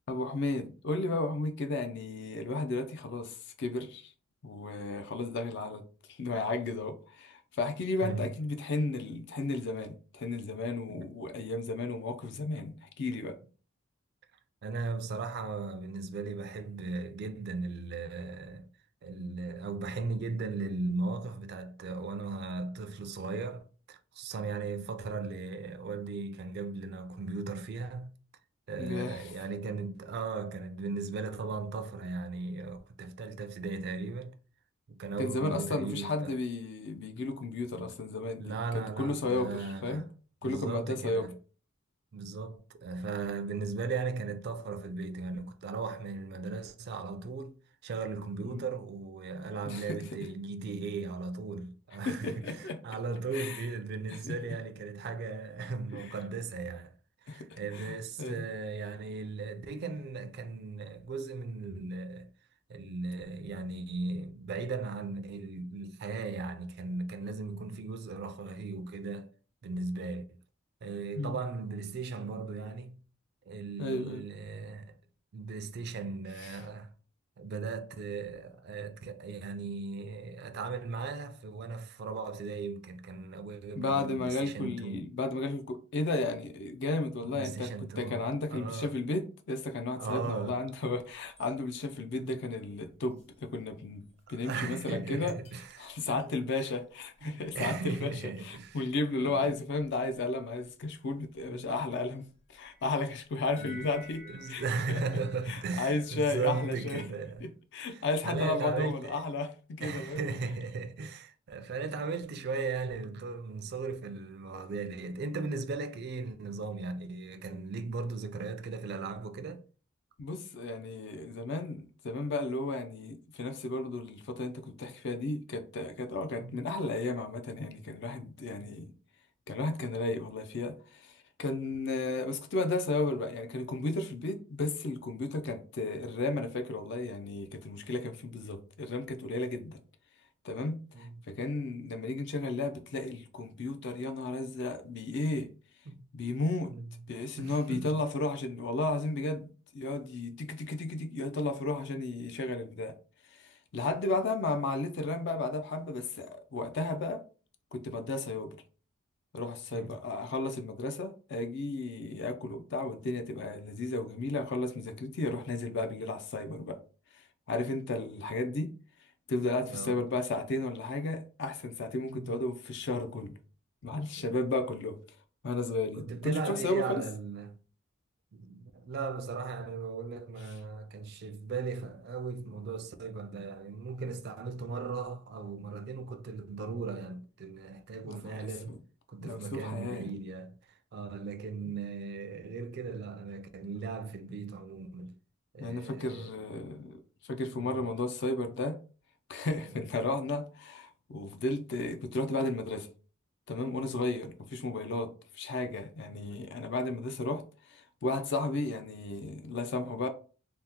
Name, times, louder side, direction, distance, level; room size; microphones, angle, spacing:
voice 1, 0.1-4.1 4.4-13.4 28.8-29.3 35.2-40.0 40.4-41.3 48.4-48.7 49.6-50.0 52.0-52.8 53.3-53.6 54.1-54.4 56.0-56.1 57.3-58.5 71.2-71.4 73.8-74.2 76.4-76.5 83.8-95.3 95.8-98.1 98.4-102.3 102.5-104.6 104.9-105.0 105.5-107.0 107.4-110.2 120.2-128.9 129.5-139.8 140.4-145.5 146.1-146.7 147.1-149.5 149.7-152.9 153.3-157.2 157.7-158.6 159.3-166.8 167.5-168.7 169.3-173.3 173.8-175.0 175.4-177.0 188.0-188.8 189.2-190.1 195.6-197.0 197.3-198.8 199.3-202.9 203.5-207.4 207.7-210.1, left 2 dB, 60° left, 0.4 m, -34 dB
voice 2, 8.0-8.4 10.9-11.0 14.6-18.7 19.0-28.1 28.7-34.3 34.9-36.4 37.7-37.9 38.4-40.1 40.4-41.4 42.1-56.9 57.2-62.3 62.7-69.3 69.6-70.2 70.8-73.0 73.5-74.9 75.3-76.9 77.4-85.0 87.2-89.0 90.0-90.6 92.2-92.4 94.3-96.4 97.2-98.8 99.2-99.5 101.5-101.7 103.6-103.9 104.3-107.5 107.9-109.2 109.8-119.6 126.4-126.6 128.5-128.7 140.9-141.2 145.9-146.1 146.7-147.1 147.4-148.0 151.9-152.0 159.7-160.0 169.6-170.0 172.1-172.4 174.2-174.3 176.0-177.6 178.3-188.8 189.1-190.6 190.9-195.1 195.5-196.4 197.5-197.8 203.8-203.9 206.1-206.2, right 4 dB, 55° right, 0.3 m, -37 dB
sound 1, 90.9-91.5 91.8-91.9 92.3-92.4 92.6-93.2 93.7-93.8 94.0-94.2 94.7-96.3 97.1-97.2 97.4-97.7 97.9-98.0 98.3-98.6 98.9-99.0 99.2-100.2 100.6-100.7 101.1-101.9 102.3-107.0, left 2 dB, 35° left, 0.9 m, -53 dB
2.8 x 2.1 x 3.5 m
head